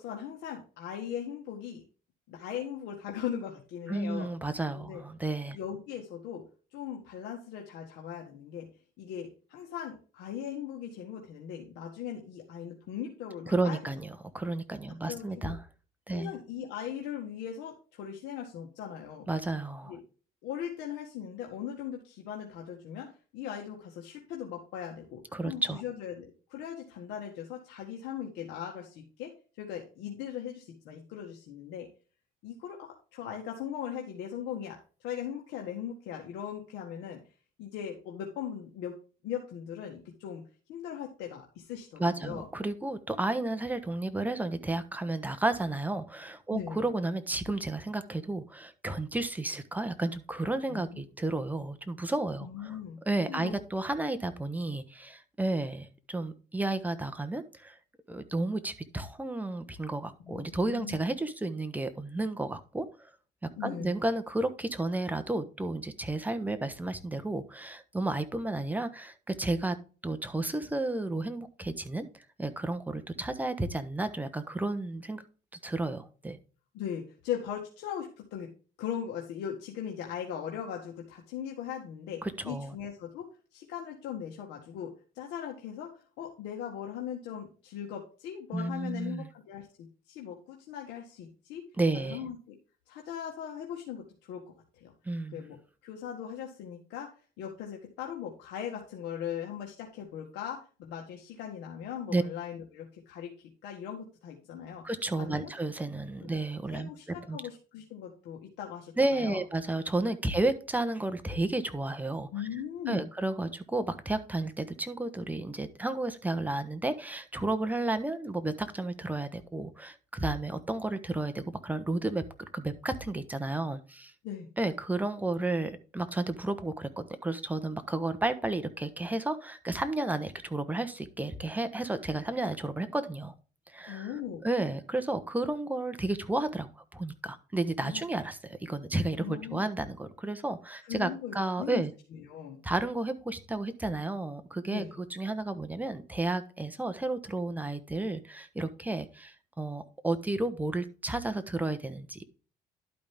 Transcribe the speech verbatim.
우선 항상 아이의 행복이 나의 행복을 다가오는 것 같기는 음 해요. 맞아요. 근데 네. 여기에서도 좀 밸런스를 잘 잡아야 되는 게 이게 항상 아이의 행복이 제 행복이 되는데 나중에는 이 아이는 독립적으로 나가야 되잖아요. 그러니깐요. 그러니깐요. 그래 가지고 맞습니다. 네. 항상 이 아이를 위해서 저를 희생할 수는 없잖아요. 맞아요. 이게 어릴 때는 할 수 있는데 어느 정도 기반을 다져주면 이 아이도 가서 실패도 맛봐야 되고 좀 그렇죠. 부셔줘야 돼 그래야지 단단해져서 자기 삶을 이렇게 나아갈 수 있게 저희가 리드를 해 줄 수 있잖아요. 이끌어 줄 수 있는데 이거를 '아 저 아이가 성공을 해야지. 내 성공이야. 저 아이가 행복해야 내 행복이야.' 이렇게 하면은 이제 어 몇 번 몇몇 분들은 이렇게 좀 힘들어할 때가 맞아요. 있으시더라고요. 그리고 또 아이는 사실 독립을 해서 이제 대학 가면 나가잖아요. 어 네. 그러고 나면 지금 제가 생각해도 '견딜 수 있을까?' 약간 좀 그런 음. 생각이 들어요. 좀 무서워요. 음. 예. 아이가 그래서 또 하나이다 보니 예 좀 이 아이가 나가면 어 너무 집이 텅 빈 것 같고 이제 더 이상 제가 해 줄 수 있는 게 없는 것 같고 약간 네 네. 그러니까는 그렇기 전에라도 또 인제 제 삶을 말씀하신 대로 너무 아이뿐만 아니라 그 제가 또 저 스스로 행복해지는 예 그런 거를 또 찾아야 되지 않나 좀 약간 그런 생각도 들어요. 네. 네. 제가 바로 추천하고 싶었던 게 그런 거였어요. 여 지금 이제 아이가 어려 가지고 다 챙기고 해야 되는데 이 그쵸. 중에서도 시간을 좀 내셔 가지고 자잘하게 해서 '어 내가 뭘 하면 좀 즐겁지? 뭘 하면은 음. 행복하게 할 수 있지? 뭐 꾸준하게 할 수 있지?' 그래서 한 네. 번씩 찾아서 해 보시는 것도 좋을 것 같아요. 그 음. 뭐 교사도 하셨으니까 옆에서 이렇게 따로 뭐 '과외 같은 거를 한번 시작해 볼까? 뭐 나중에 시간이 나면 뭐 네. 온라인으로 이렇게 가르칠까?' 이런 것도 다 있잖아요. 그쵸. 아니면 많죠 요새는. 네 네 온라인 새로 시작하고 플랫폼들. 싶으신 것도 있다고 네 하셨잖아요. 맞아요. 저는 계획 짜는 거를 되게 좋아해요. 예 음. 그래 가지고 막 대학 다닐 때도 친구들이 인제 한국에서 대학을 나왔는데 졸업을 하려면 뭐 몇 학점을 들어야 되고 그다음에 어떤 거를 들어야 되고 막 그런 로드맵 그 그 맵 같은 게 있잖아요. 네. 예 그런 거를 막 저한테 물어보고 그랬거든요. 그래서 저는 막 그거를 빨리빨리 이렇게, 이렇게 해서 그러니까 삼 년 안에 이렇게 졸업을 할 수 있게 이렇게 해 해서 제가 삼 년 안에 졸업을 했거든요. 오. 예. 그래서 그런 걸 되게 좋아하더라고요 보니까. 근데 이제 아. 나중에 알았어요 이거는 제가 이런 걸 아. 좋아한다는 걸. 그래서 제가 그런 거에 아까 관심이 예 있으시네요. 다른 거 해 보고 싶다고 했잖아요. 그게 네. 그것 중에 하나가 뭐냐면 대학에서 새로 들어온 아이들 이렇게 어 어디로 뭐를 찾아서 들어야 되는지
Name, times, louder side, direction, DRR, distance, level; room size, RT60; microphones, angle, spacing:
voice 1, 0.0-1.8 2.3-4.3 4.7-5.0 5.5-6.5 6.7-8.7 9.0-13.8 15.0-15.5 16.1-19.3 19.8-20.0 20.4-29.3 29.6-31.9 32.4-37.2 37.6-38.9 39.2-40.4 40.7-42.5 46.5-46.8 50.7-51.0 52.4-53.0 53.3-53.5 60.2-61.0 63.6-63.9 76.7-78.5 78.8-89.7 90.1-91.7 91.9-92.6 92.9-94.4 94.7-94.9 95.3-95.6 95.8-103.3 103.6-104.9 105.2-105.5 106.2-106.3 106.7-109.4 112.3-113.1 124.2-124.5 133.9-134.5 137.8-138.0 139.2-139.7 140.8-141.8 142.1-142.6 144.7-144.9, left 9 dB, 85° left, 0 dB, 1.7 m, -39 dB
voice 2, 3.9-5.6 13.5-15.6 16.1-16.3 19.3-19.9 25.3-25.8 42.0-52.8 53.1-57.8 58.1-63.1 63.6-69.8 70.0-75.2 75.6-76.4 82.2-82.8 88.5-89.3 91.8-92.2 95.0-95.4 102.1-102.2 104.8-106.9 107.3-107.4 109.0-112.5 112.9-122.2 122.5-124.1 124.6-133.3 133.7-134.1 134.4-141.9 142.6-144.8 145.1-152.2, right 2 dB, 10° right, 10 dB, 1.1 m, -32 dB
11.5 x 5.1 x 3.6 m, 0.36 s
cardioid pair, 110°, 17 cm